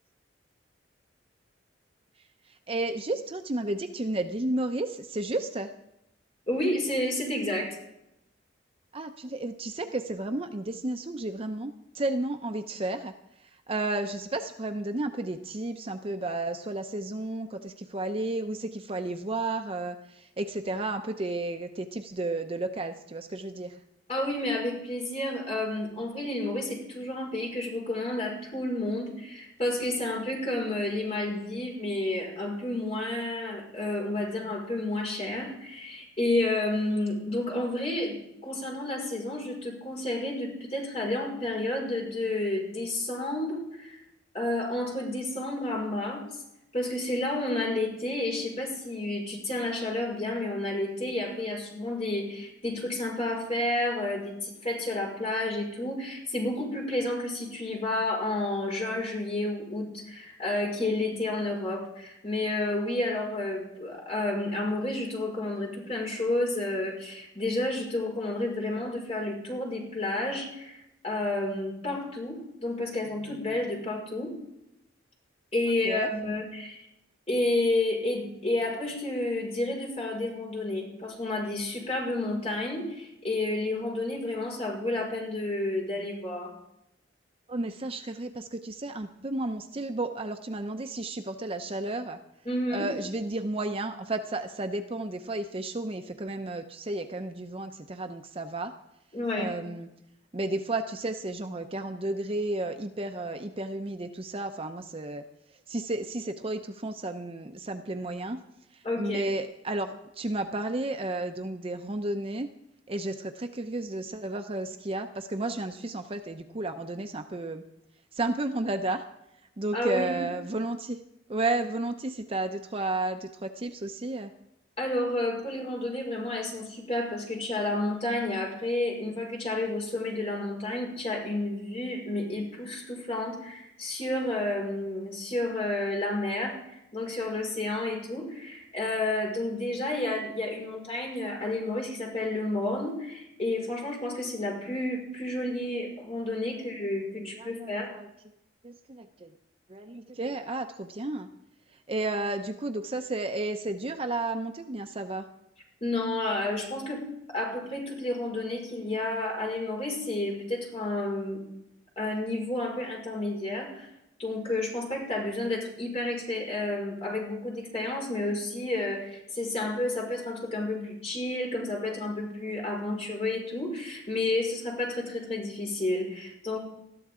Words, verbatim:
Et juste, toi, tu m'avais dit que tu venais de l'île Maurice, c'est juste? Oui, c'est c'est exact. Ah, purée, tu sais que c'est vraiment une destination que j'ai vraiment tellement envie de faire. Euh, je sais pas si tu pourrais me donner un peu des tips, un peu bah, soit la saison, quand est-ce qu'il faut aller, où c'est qu'il faut aller voir, euh, et cetera. Un peu tes, tes tips de, de local, si tu vois ce que je veux dire. Ah oui, mais avec plaisir. Euh, en vrai, l'île Maurice, c'est toujours un pays que je recommande à tout le monde parce que c'est un peu comme euh, les Maldives, mais un peu moins, euh, on va dire un peu moins cher. Et euh, donc, en vrai, concernant la saison, je te conseillerais de peut-être aller en période de décembre, euh, entre décembre à mars, parce que c'est là où on a l'été. Et je sais pas si tu tiens la chaleur bien, mais on a l'été. Et après, il y a souvent des, des trucs sympas à faire, euh, des petites fêtes sur la plage et tout. C'est beaucoup plus plaisant que si tu y vas en juin, juillet ou août, euh, qui est l'été en Europe. Mais euh, oui, alors euh, euh, à Maurice, je te recommanderais tout plein de choses. Euh, déjà, je te recommanderais vraiment de faire le tour des plages euh, partout, donc parce qu'elles sont toutes belles de partout. Ok. Et, euh, et, et, et après, je te dirais de faire des randonnées parce qu'on a des superbes montagnes et euh, les randonnées, vraiment, ça vaut la peine de, d'aller voir. Oh, mais ça, je rêverais parce que tu sais, un peu moins mon style. Bon, alors tu m'as demandé si je supportais la chaleur. Euh, je Mhm. vais te dire moyen. En fait, ça, ça dépend. Des fois, il fait chaud, mais il fait quand même, euh, tu sais, il y a quand même du vent, et cetera. Donc ça va. Ouais. Euh, mais des fois, tu sais, c'est genre euh, quarante degrés, euh, hyper, euh, hyper humide et tout ça. Enfin, moi, c'est, si c'est, si c'est trop étouffant, ça me, ça me plaît moyen. Ok. Mais alors, tu m'as parlé euh, donc des randonnées et je serais très curieuse de savoir euh, ce qu'il y a parce que moi, je viens de Suisse en fait et du coup, la randonnée, c'est un peu, c'est un peu mon dada. Donc, Ah oui. euh, volontiers. Ouais, volontiers si tu as deux, trois, deux, trois tips aussi. euh. Alors, euh, pour les randonnées, vraiment, elles sont super parce que tu as la montagne et après, une fois que tu arrives au sommet de la montagne, tu as une vue, mais époustouflante sur, euh, sur euh, la mer, donc sur l'océan et tout. Euh, donc déjà, il y a, il y a une montagne à l'île Maurice qui s'appelle le Morne. Et franchement, je pense que c'est la plus, plus jolie randonnée que, que tu peux faire. Ok, ah, trop bien. Et euh, du coup, donc ça, c'est, et c'est dur à la montée ou bien ça va? Non, euh, je pense que à peu près toutes les randonnées qu'il y a à l'île Maurice, c'est peut-être un, un niveau un peu intermédiaire. Donc, euh, je pense pas que tu as besoin d'être hyper expé- euh, avec beaucoup d'expérience, mais aussi euh, c'est c'est un peu, ça peut être un truc un peu plus chill, comme ça peut être un peu plus aventureux et tout, mais ce sera pas très très très difficile. Donc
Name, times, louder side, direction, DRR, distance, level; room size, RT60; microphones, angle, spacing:
voice 1, 2.5-5.7 8.9-13.1 13.4-23.8 75.8-76.1 87.5-92.2 92.7-98.7 99.4-99.9 100.3-105.2 105.7-108.4 108.7-112.5 112.9-117.6 118.1-119.1 119.6-121.0 121.3-124.3 146.5-146.7 147.2-148.1 148.6-149.3 149.7-151.3 151.7-155.3, right 2 dB, 30° right, 7 dB, 0.7 m, -32 dB
voice 2, 6.5-7.8 24.1-38.2 38.4-44.0 44.3-46.2 46.7-74.3 75.5-76.8 77.3-86.5 92.5-92.9 99.1-99.5 108.8-109.2 119.7-120.2 124.8-136.6 136.9-147.9 155.8-157.0 157.3-161.4 162.0-163.9 164.2-176.6, left 2 dB, 35° left, -1 dB, 5.3 m, -31 dB
20.5 x 13.0 x 3.7 m, 0.84 s
head